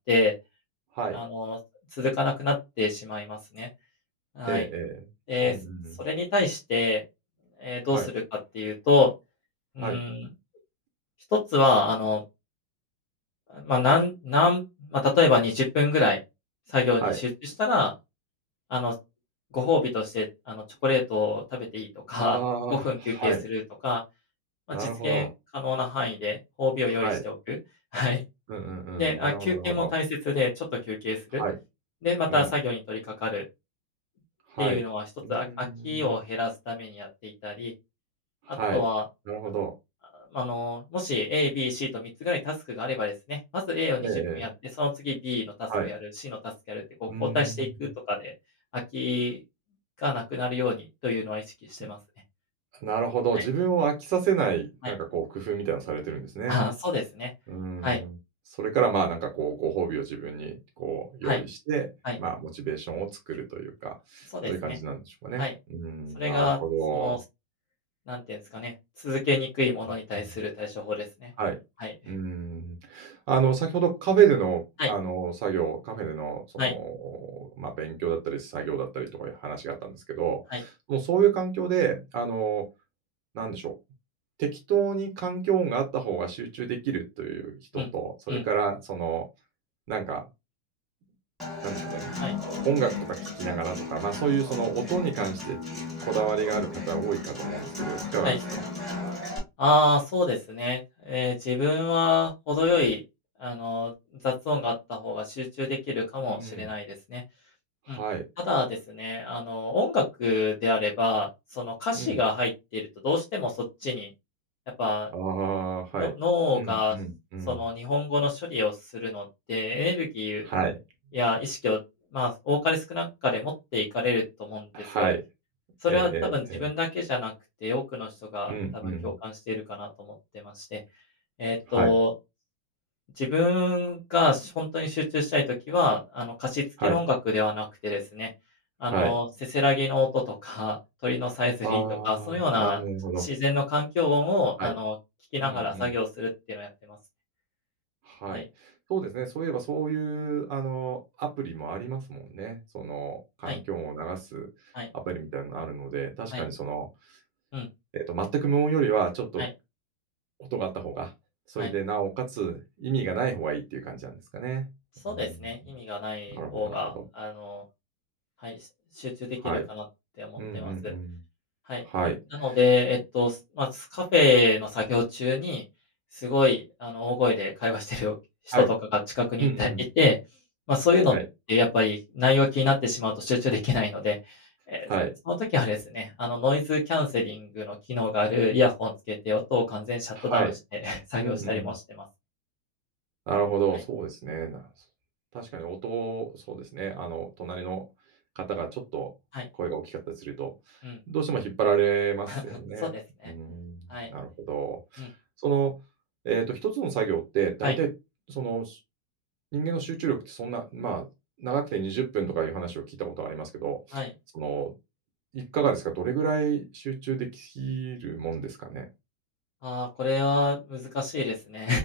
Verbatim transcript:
て、はい。あの、続かなくなってしまいますね。はい。ええええ。うで、んうん。それに対して、え、どうはい。するかっていうと、うはい。ーん、一つは、あのあ、ま、なんなんま、例えばにじゅっぷんぐらい作業にはい。集中したら、あの、ご褒美として、あの、チョコレートを食べていいとあか、ごふん休あ、はい。憩するとか、ま、なるほど。実現可能な範囲で褒美を用意はい。しておく。はい。うんうんうん。で、あ、なるほど休憩もなるほど。大切で、ちょっと休憩する。はい。で、またうん。作業に取り掛かるってはい。いうのは一うーつ、あ飽きん。を減らすためにやっていたり、あはい。とは、なるほど。ああの、もし ABC とみっつぐらいタスクがあればですね、まず A をにじゅっぷんええええ。やって、その次 B のタスはい。クやる、C のタスクやるってこううー交代していくん。とかで、飽きがなくなるようにというのは意識してますね。なるほど、はい。自分を飽きさせない、はい。なんかこう工夫みたいなされてるんですね。ああ、そうですね。うーはい。ん。それから、まあ、なんかこう、ご褒美を自分にこう用はい。意して、はい。まあ、モチベーションを作るというか、そういう感じそうですね。なんでしょうかね。はい。うーん、それが、なるほその、ど。なんて言うんすかね、続けにくいものに対する対処法ですね。はい。はい。うーん。あの、先ほどカフェでの、はい。あの、作業カフェでのそはい。の、ま、勉強だったり作業だったりとかいう話があったんですけど、はい。もうそういう環境で、あの、なんでしょう、適当に環境音があった方が集中できるといううん、人と、そうん。れからその、なんかなんでしょうね、はい。音楽とか聴きながらとか、ま、そういうその音に関してこだわりがある方多いかと思うんですけど、いかがはい。ですか？ああ、そうですね。え、自分は程よい、あの、雑音があった方が集中できるかもしれうん。ないですね。うん。はい。ただですね、あの、音楽であれば、その歌うん。詞が入っているとどうしてもそっちに、やっぱ、ああ、はのい。うん脳がうんうん。その日本語の処理をするのって、エネルギーはい。や意識を、まあ、多かれ少なかれ持っていかれると思うんですよ。はい。それは多分ええええええ。自分だけじゃなくて、多くの人うが多分共んうん。感しているかなと思ってまして。えっはい。と、自分がほんとに集中したい時は、あの、歌詞付きはい。の音楽ではなくてですね、あはい。の、せせらぎの音とか、鳥のさえずりとか、そういうああ、なるようなほど。自然の環境音を、はい。あの、聞きながらうんうん。作業するっていうのをやってます。はい。はい。そうですね、そういえばそういうあの、アプリもありますもんね。その、はい。環境音を流すはい。アプリみたいのあるので、確はい。かにその、うん。えっと、全く無音よりはちょっとはい。音があった方が、そはい。れでなおかつ意味がない方がいいっていう感じなんですかね。うーん。そうですね、意味がないなるほど方が、なるほど。あの、はい、し集中できはい。るかなって思っうんうんうてます。ん。はい。はい。なので、えっと、すま、すカフェの作業中に、すごい、あの、大声で会話してるはい。人とかが近くにいてうんうん。いて、ま、そういうのっはい。てやっぱり内容気になってしまうと集中できないので、え、はい。その時はですね、あの、ノイズキャンセリングの機能があるイヤホンつけて音を完全シャットダはい。ウンして作うん業したりもうん。してます。なるほど、はい。そうですね。な確かに音、そうですね、あの、隣の方がちょっとはい。声が大きかったりすると、うん。どうしても引っ張られますよそうね。うーですね。ん、はい。なるほど。うん。その、えっと、ひとつの作業ってはい。大体その、し人間の集中力ってそんな、まあ、長くてにじゅっぷんとかいう話を聞いたことがありますけど、はい。その、いかがですか？どれぐらい集中できるもんですかね？ああ、これは難しいですね。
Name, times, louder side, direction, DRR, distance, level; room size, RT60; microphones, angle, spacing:
voice 1, 1.1-1.6 2.0-3.7 4.4-4.7 5.3-5.6 6.0-7.0 7.6-8.2 8.5-9.1 9.8-10.3 11.3-12.2 13.5-16.2 16.7-17.9 18.7-18.9 19.5-22.4 22.7-24.0 24.8-25.3 25.5-27.6 27.9-28.2 29.0-31.4 32.0-33.4 34.6-35.0 35.3-37.7 38.5-39.0 40.3-44.1 44.4-44.5 44.8-46.4 46.7-48.3 48.7-49.4 50.0-51.4 51.7-52.0 53.3-53.4 54.8-54.9 56.5-57.3 57.8-58.0 61.2-61.4 62.0-62.1 64.3-64.8 65.4-65.5 66.2-66.6 66.9-67.2 68.1-68.7 69.0-71.3 71.8-71.9 74.8-74.9 76.6-76.7 80.5-80.6 87.7-87.9 88.3-88.4 92.2-92.4 98.2-98.4 99.6-100.8 101.1-103.0 103.4-103.9 104.2-107.2 107.9-108.0 108.4-114.1 114.8-115.1 116.0-117.0 117.5-120.4 121.1-121.8 122.1-125.1 125.8-127.3 127.6-130.8 131.4-132.1 133.2-138.3 138.8-139.3 139.5-140.8 141.0-142.8 143.2-144.9 145.3-147.0 148.3-148.4 153.4-153.6 154.7-154.9 156.3-156.4 157.5-157.7 159.4-159.5 161.6-161.7 165.0-167.6 168.4-168.6 168.9-169.1 169.5-169.8 170.2-170.9 171.7-171.8 172.4-175.6 176.1-178.1 178.5-178.6 179.1-179.7 180.0-180.2 180.7-181.2 181.5-184.9 185.3-190.5 190.8-191.8 199.3-199.5 200.8-201.0 202.3-202.4 202.8-203.3 203.9-204.1 205.0-205.1 207.6-207.8 213.9-214.1 219.6-221.8, left 3 dB, 70° left, -2 dB, 0.9 m, -27 dB
voice 2, 4.4-4.9 5.4-6.0 7.9-8.1 9.8-10.0 17.0-17.2 22.2-23.4 24.7-25.3 27.0-27.2 28.5-29.9 31.4-31.5 32.3-32.5 34.5-34.8 35.2-36.2 38.5-38.8 39.3-39.7 44.0-44.5 45.7-45.9 47.1-47.7 51.8-51.9 52.8-56.7 57.5-58.1 58.5-61.9 62.2-67.2 70.1-70.3 71.4-71.6 72.1-82.7 83.3-83.7 84.4-89.3 89.9-90.3 91.6-92.2 92.6-95.6 96.0-98.4 106.2-106.7 107.9-108.2 111.9-112.2 115.1-116.1 116.5-117.6 120.5-120.8 124.7-125.2 125.9-126.7 128.5-129.1 131.7-131.9 136.8-137.0 138.9-139.1 141.6-143.3 144.6-144.7 145.4-145.9 148.1-154.5 154.9-156.9 157.9-159.4 160.5-161.1 161.5-164.7 165.1-165.5 166.3-167.0 169.4-169.6 170.4-171.2 171.8-172.6 178.5-178.7 179.4-179.8 181.1-181.2 184.9-185.1 190.2-190.5 191.2-191.7 193.3-194.7 195.3-197.8 198.4-199.1 199.6-200.8 201.1-202.9 203.2-205.1 205.4-205.8 206.2-207.9 208.3-208.8 209.5-211.1 211.4-214.0 214.3-214.7 215.3-218.9, right 7 dB, 70° right, 5 dB, 1.2 m, -29 dB
Human voice / Acoustic guitar, 91.4-99.4, left 4 dB, ahead, 0.8 m, -35 dB
3.7 x 2.1 x 2.5 m, 0.22 s
omnidirectional pair, 2.4 m